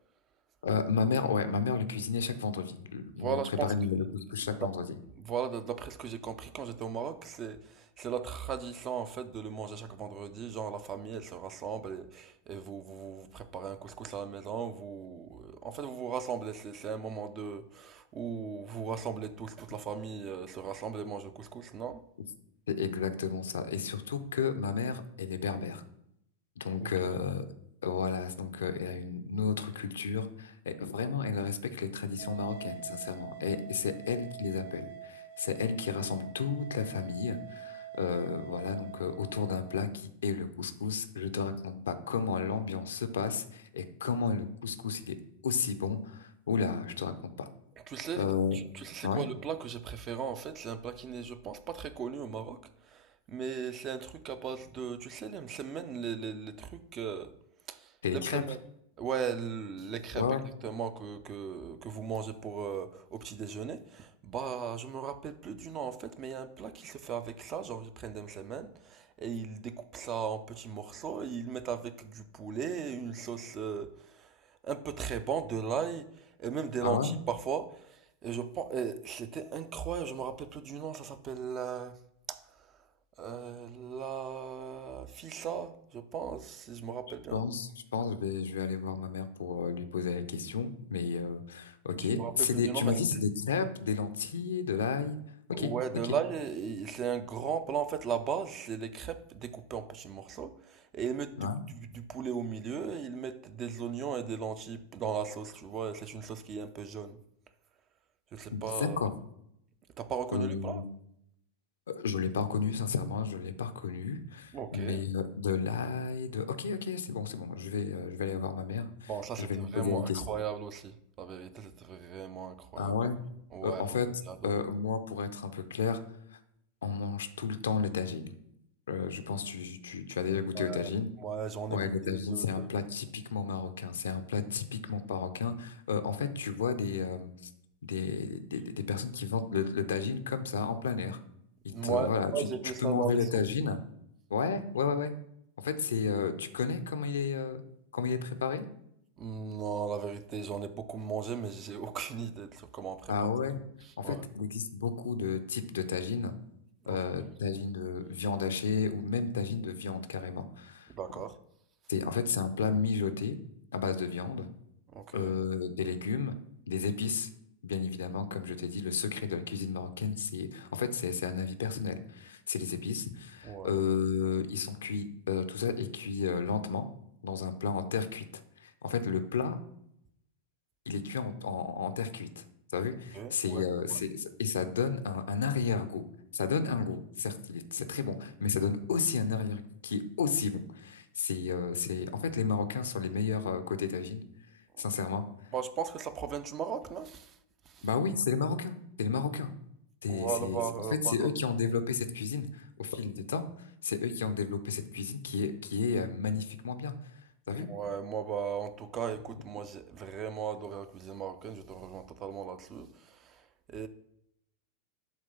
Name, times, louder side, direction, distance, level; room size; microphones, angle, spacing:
voice 1, 0.6-4.0 4.3-4.8 22.7-25.8 26.6-27.5 27.8-45.2 45.4-47.5 48.2-48.6 49.0-49.2 58.0-58.4 60.1-60.4 76.8-77.2 87.3-95.2 95.5-95.7 96.1-96.2 101.4-101.6 108.5-109.1 110.3-110.8 111.9-119.1 119.4-120.2 122.8-123.2 123.6-124.1 124.4-126.0 126.8-128.3 128.9-131.1 131.7-137.3 137.8-141.2 141.6-142.5 142.8-143.8 144.3-145.1 145.6-147.6 147.9-148.7 153.1-153.6 154.0-156.3 156.9-160.9 161.9-163.4 163.7-164.5 165.1-166.4 166.7-167.3 167.6-176.9 177.2-178.2 178.6-179.6 180.9-182.4 182.7-186.0 186.3-194.2 194.8-195.2 197.8-199.5 200.0-200.6 201.0-203.5 203.8-207.0 207.5-207.7, left 6 dB, 65° left, 0.5 m, -32 dB
voice 2, 3.2-3.7 4.6-4.7 5.2-22.0 26.8-27.1 47.9-48.2 48.5-57.3 57.7-58.6 59.0-60.2 60.6-82.0 82.3-82.6 83.2-87.4 91.9-93.0 95.5-107.2 108.3-109.0 110.0-110.8 114.5-115.0 119.1-122.9 123.5-124.6 130.5-130.9 131.2-132.7 141.7-143.4 149.2-153.1 153.8-154.3 156.9-157.0 160.9-161.4 164.9-165.3 173.4-173.8 183.1-184.0 194.7-194.8 195.5-197.4 197.7-197.9 200.1-201.3 207.5-213.9, right 7 dB, 30° right, 0.5 m, -37 dB
sound 1, 32.2-39.9, right 10 dB, 60° right, 1.4 m, -46 dB
7.4 x 3.0 x 5.6 m
figure-of-eight pair, 90°, 0 cm